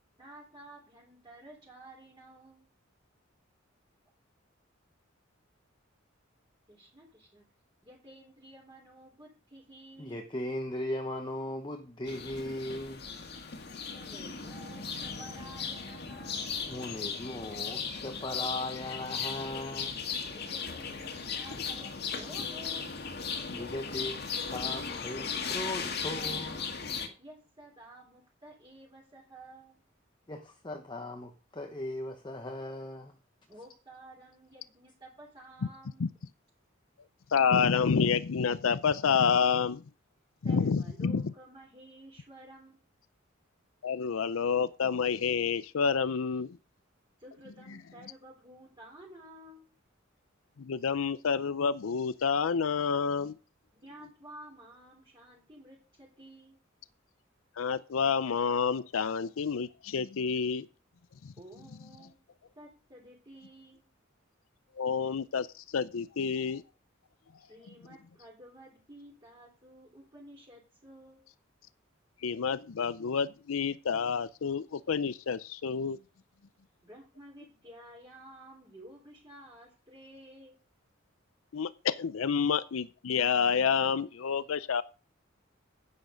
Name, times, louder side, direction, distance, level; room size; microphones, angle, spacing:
voice 1, 0.1-2.7 6.7-7.4 7.8-10.2 13.9-16.5 20.3-23.0 27.2-29.8 33.5-36.1 40.4-42.9 47.2-49.7 53.7-56.6 61.4-62.2 62.6-63.8 67.5-71.2 76.8-80.6, right 1 dB, 25° right, 3.7 m, -52 dB
voice 2, 10.0-13.1 16.7-20.0 23.5-26.6 30.3-33.2, left 1 dB, 25° left, 0.9 m, -38 dB
sound 1, 12.1-27.1, left 5 dB, 55° left, 1.8 m, -37 dB
voice 3, 37.3-39.8 40.4-41.2 43.8-46.6 50.6-53.4 57.6-60.7 61.2-61.3 64.8-66.6 72.2-76.0 81.5-84.8, left 6 dB, 85° left, 0.5 m, -29 dB
10.5 x 8.7 x 5.2 m
head